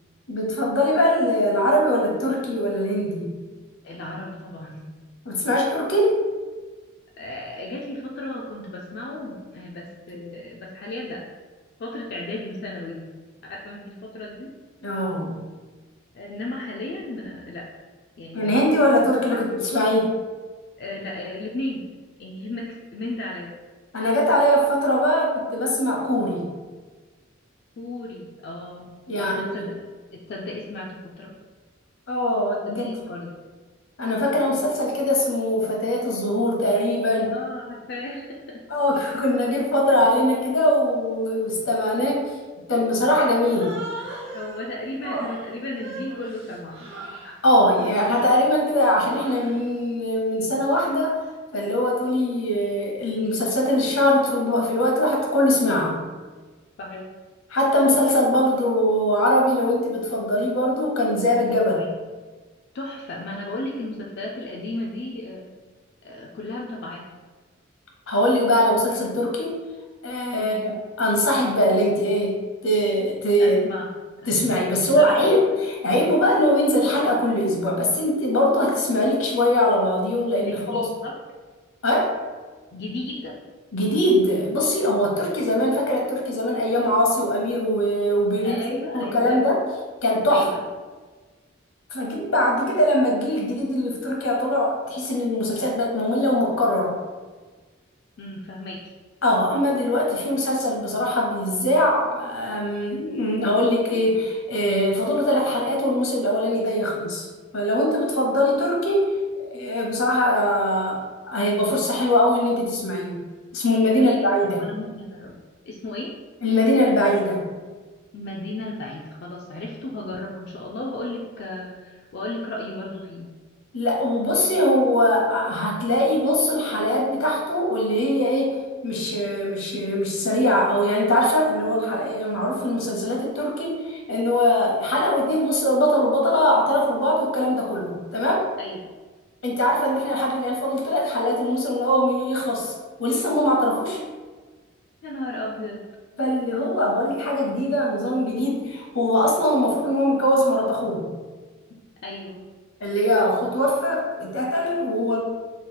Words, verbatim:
بتفضلي بقى ال- العربي ولا التركي ولا الهندي؟ العربي طبعا. ما بتسمعيش تركي؟ آه، جات لي فترة كنت بسمعه، آه، بس آه، بس حاليا لا. فترة اعدادي وثانوي دي، عارفة انت الفترة دي. اه. انما حاليا آه، لا. يعني يعني هندي ولا تركي اللي كنت بتسمعيه؟ آه، لا، الاتنين. يعني ميكس من ده على ده. انا جت عليا فتره بقى كنت بسمع كوري. كوري، اه. اه، انا يعني تصدق تصدقي سمعته فترة اه كانت. زمان برضه. انا فاكره مسلسل كده اسمه فتيات الزهور تقريبا. اه، عارفاه. اه كنا جه فتره علينا كده و- واستمعناه. كان بصراحه جميل. هو تقريبا هو تقريبا الجيل كله سمعه. اه يعني احنا تقريبا كده عشان احنا من من سنه واحده. فاللي هو تقولي آه، المسلسلات اللي اشتهرت في الو- في الوقت الواحد كله سمعها. صحيح. حتى مسلسل برضو عربي لو انت بتفضليه برضو كان ذئب الجبل. تحفة، ما انا بقولك المسلسلات القديمة دي آه، آه، كلها متابعاها. هقول لك بقى على مسلسل تركي. قولي. آه انصحك بقى اللي انت ايه ت- ت- اسمع. تسمعي، بس هو عيب. عيبه بقى انه ينزل حلقة كل اسبوع، بس انت برضه هتسمعي لك شوية على بعضيهم ده لان جديد خلاص. صح؟ اه. جديد. جديد. بصي هو التركي زمان، فاكرة التركي زمان ايام عاصي وامير و- وبرنس ايوه، والكلام ايوه. ده كان ايوه. تحفة. فجيت بعد كده لما الجيل الجديد اللي في تركيا طلع تحس ان المسلسلات بقت مملة ومتكررة. امم فهماكي. اه اما دلوقتي في مسلسل بصراحه بيذاع. أم، اقول لك ايه. آه، فاضل ثلاث حلقات والموسم الاولاني ده يخلص، فلو انت بتفضلي تركي آه، بصراحه آه، هيبقى فرصه حلوه قوي ان انت تسمعيه. اسمه المدينه ماشي، البعيده. انا ممكن اجرب. اسمه ايه؟ المدينه البعيده. المدينة البعيدة، خلاص عرفته، هجربه ان شاء الله وهقولك آه، وهقولك رأيي برضو فيه. لا وبصي هو هتلاقي بص الحلقات بتاعته واللي هي ايه مش مش مش سريعه، او يعني انت عارفه اللي هو الحلقه معروف في المسلسلات التركي ان هو حلقه واتنين بص البطل والبطله اعترفوا ببعض والكلام ده كله تمام. ايوه. انت عارفه ان احنا لحد الان فاضل ثلاث حلقات الموسم الاول يخلص ولسه هم ما اعترفوش. يا نهار ابيض. فاللي هو بقول لك حاجه جديده نظام جديد. هو اصلا المفروض ان هو متجوز مرات اخوه ايوه. اللي هي اخوه توفى اتقتل وهو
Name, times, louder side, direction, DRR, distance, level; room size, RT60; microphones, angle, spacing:
voice 1, 0.3-3.3 5.2-6.2 14.8-15.4 18.3-20.2 23.9-26.4 29.1-29.5 32.1-32.9 34.0-37.4 38.7-42.3 42.7-43.8 47.4-51.2 51.5-56.0 57.5-61.8 68.1-69.6 70.0-73.6 74.3-75.4 75.8-80.9 81.8-82.1 83.7-89.6 90.0-90.4 91.9-97.0 99.2-107.3 107.5-109.1 109.5-113.2 113.5-114.6 116.4-117.5 123.7-128.6 128.8-138.5 139.4-142.7 143.0-144.0 146.2-151.1 152.8-155.2, left 1 dB, 85° left, -1 dB, 0.8 m, -21 dB
voice 2, 3.8-4.9 7.2-11.2 11.8-13.0 13.5-14.5 16.1-17.7 18.2-19.0 19.3-19.8 20.8-21.9 22.2-23.5 27.8-28.9 29.2-29.7 30.1-31.3 32.6-33.3 37.3-38.6 39.9-40.0 43.0-43.2 44.3-46.8 56.8-57.1 61.7-61.9 62.7-65.5 66.0-67.1 70.4-70.6 73.4-73.9 74.9-75.3 80.5-81.2 82.7-83.4 88.4-89.5 90.3-90.7 98.2-98.9 113.9-115.4 115.6-116.1 118.1-123.3 138.6-138.8 145.0-145.8 152.0-152.4, left 2 dB, 50° left, -2 dB, 0.3 m, -34 dB
Human voice, 43.4-44.6 45.0-47.3 47.7-48.3 48.9-49.7, right 2 dB, 70° right, 0.8 m, -37 dB
2.9 x 2.3 x 3.8 m, 1.4 s
head